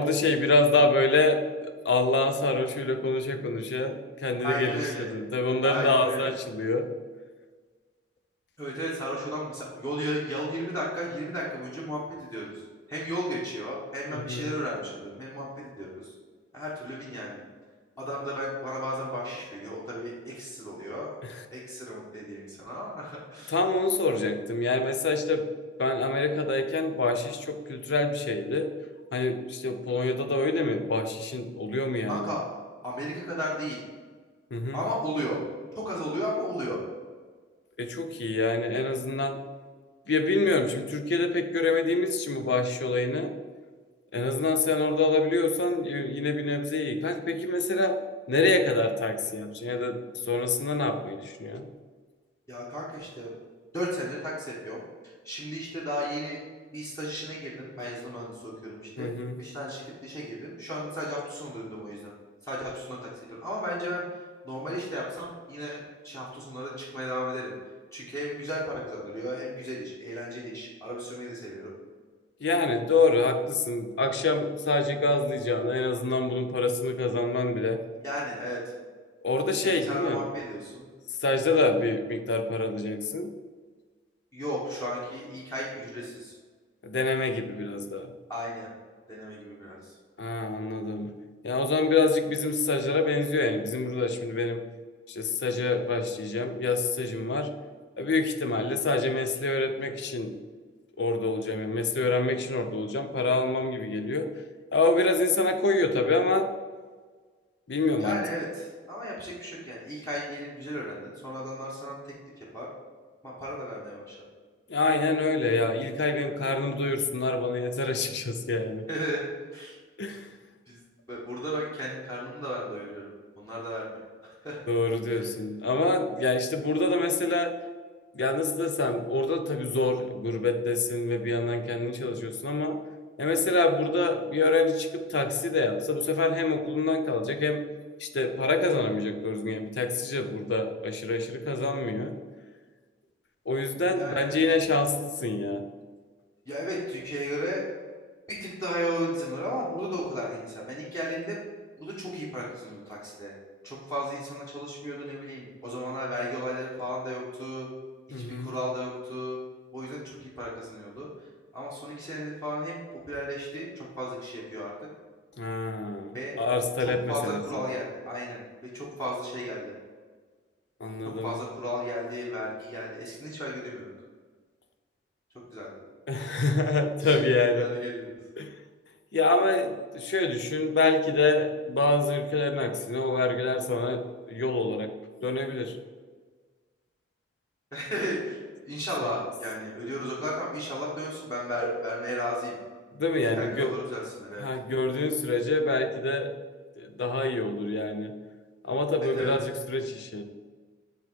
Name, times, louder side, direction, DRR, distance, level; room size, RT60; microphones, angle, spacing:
voice 1, 0.0-6.9 14.1-14.5 21.2-21.4 23.5-25.4 25.8-28.7 29.1-32.3 34.5-34.8 37.8-39.4 40.1-43.3 44.1-48.0 48.3-50.0 50.3-51.7 59.0-59.4 72.4-77.8 79.2-80.2 81.2-83.3 86.8-88.1 90.2-91.1 91.4-94.6 95.1-97.5 98.0-100.3 101.0-104.3 104.7-106.5 107.7-108.2 114.7-118.9 120.0-120.3 124.7-127.5 128.1-132.8 133.2-137.6 138.0-142.2 143.5-145.6 158.1-158.5 165.4-167.4 170.8-171.4 176.1-177.7 178.4-178.5 179.1-184.9 185.2-185.8 189.0-189.1 192.9-193.7 194.4-196.3 196.8-198.1 198.6-200.2, left 3 dB, 75° left, 8 dB, 0.6 m, -26 dB
voice 2, 4.4-5.1 5.6-6.3 8.6-12.6 12.9-16.1 16.5-17.4 18.0-21.1 21.5-23.5 32.1-32.6 32.8-33.8 34.7-35.4 35.7-36.8 52.5-53.3 53.7-54.8 55.2-56.4 56.7-59.1 59.4-62.1 62.4-64.0 64.4-67.5 67.9-71.7 78.0-78.6 79.6-80.9 84.3-86.3 88.3-88.7 89.1-89.8 108.0-112.1 112.5-112.7 113.2-114.2 116.2-116.6 118.9-119.7 120.7-120.8 121.1-123.1 123.4-124.6 125.1-125.3 143.9-144.4 146.5-147.6 148.4-151.4 151.8-153.3 153.6-157.7 158.1-159.4 159.7-161.1 161.5-162.8 163.1-164.7 166.1-166.3 166.8-168.4 168.7-169.7 171.2-173.9 175.5-175.7 176.3-176.7 177.0-178.1 187.7-188.4 188.6-192.6 193.2-194.5 199.1-199.3, equal, 15° left, -6 dB, 1.2 m, -34 dB
8.0 x 3.5 x 4.6 m, 1.4 s
head